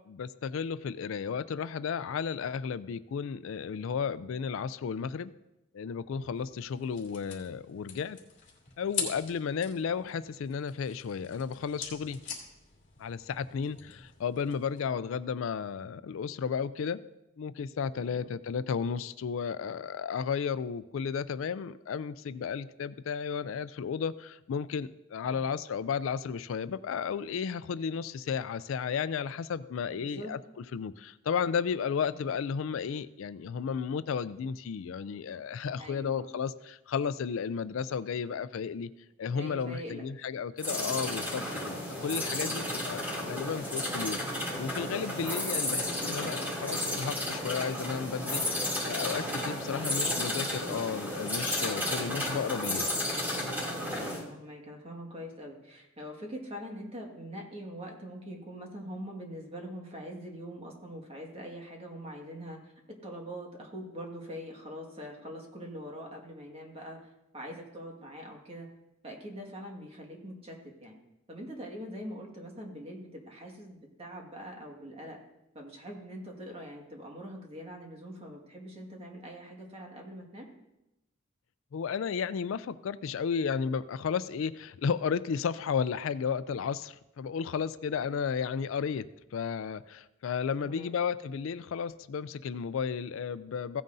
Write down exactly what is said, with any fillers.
باستغلّه في القراية، وقت الراحة ده على الأغلب بيكون آآ اللي هو بين العصر والمغرب، لإن باكون خلّصت شغل و ورجعت، أو قبل ما أنام لو حاسس إن أنا فايق شوية. أنا باخلّص شغلي على الساعة اتنين، عقبال ما بارجع وأتغدى مع الأسرة بقى وكده، ممكن الساعة تلاتة، تلاتة ونص وأ أغيّر وكل ده تمام، أمسك بقى الكتاب بتاعي وأنا قاعد في الأوضة، ممكن على العصر أو بعد العصر بشوية، بابقى أقول إيه هاخد لي نُص ساعة، ساعة، يعني على حسب ما إيه اهم. أدخل في الmood. طبعًا ده بيبقى الوقت بقى اللي هم إيه، يعني هم متواجدين فيه، يعني أخويا دوّة أيوه. خلاص خلّص ال المدرسة وجاي بقى فايق لي، هم جاي لو فايق محتاجين لك. حاجة أو كده آه بالضبط كده، فكل الحاجات دي بتبقى غالبًا في وسط اليوم، وفي الغالب بالليل يعني باحس إن أنا خلاص أرهقت شوية وعايز أنام بدري، فأوقات كتير بصراحة مش باذاكر آه، مش sorry مش باقرا بالليل. فاهماك، أنا فاهمة كويس أوي. يعني هو فكرة فعلًا إن أنت منقي وقت ممكن يكون مثلًا هم بالنسبة لهم في عز اليوم أصلًا وفي عز أي حاجة هم عايزينها، الطلبات، أخوك برضه فايق خلاص خلّص كل اللي وراه قبل ما ينام بقى، وعايزك تقعد معاه أو كده، فأكيد ده فعلًا بيخلّيك متشتت يعني. طب أنت تقريبًا زي ما قُلت مثلًا بالليل بتبقى حاسس بالتعب بقى أو بالقلق، فمش حابب إن أنت تقرا، يعني بتبقى مرهق زيادة عن اللزوم، فما بتحبش إن أنت تعمل أي حاجة فعلًا قبل ما تنام؟ هو أنا يعني ما فكّرتش أوي، يعني بابقى خلاص إيه، لو قريت لي صفحة والّا حاجة وقت العصر، فباقول خلاص كده أنا يعني قريت، ف فلمّا بييجي تمام. بقى وقت بالليل خلاص بامسك الموبايل آآ ب ب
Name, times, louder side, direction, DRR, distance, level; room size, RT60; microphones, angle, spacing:
voice 1, 0.0-5.3 5.7-8.2 8.8-12.2 13.0-17.0 17.4-30.4 30.7-38.9 39.2-44.2 44.6-52.9 81.7-89.0 89.3-93.8, left 6 dB, 70° left, 15 dB, 0.4 m, -33 dB
sound 1, 6.3-14.8, left 6 dB, 40° left, 2.3 m, -43 dB
voice 2, 17.9-18.4 25.2-25.4 29.9-30.4 32.1-32.2 35.8-36.3 39.3-40.1 41.4-41.7 49.4-49.8 54.0-68.7 69.0-71.0 71.3-75.2 75.5-80.5 87.9-88.2 90.6-90.9, equal, 30° right, 0 dB, 1.7 m, -43 dB
sound 2, 40.6-54.2, left 1 dB, 10° right, 2.7 m, -33 dB
16.0 x 9.2 x 2.7 m, 0.94 s
head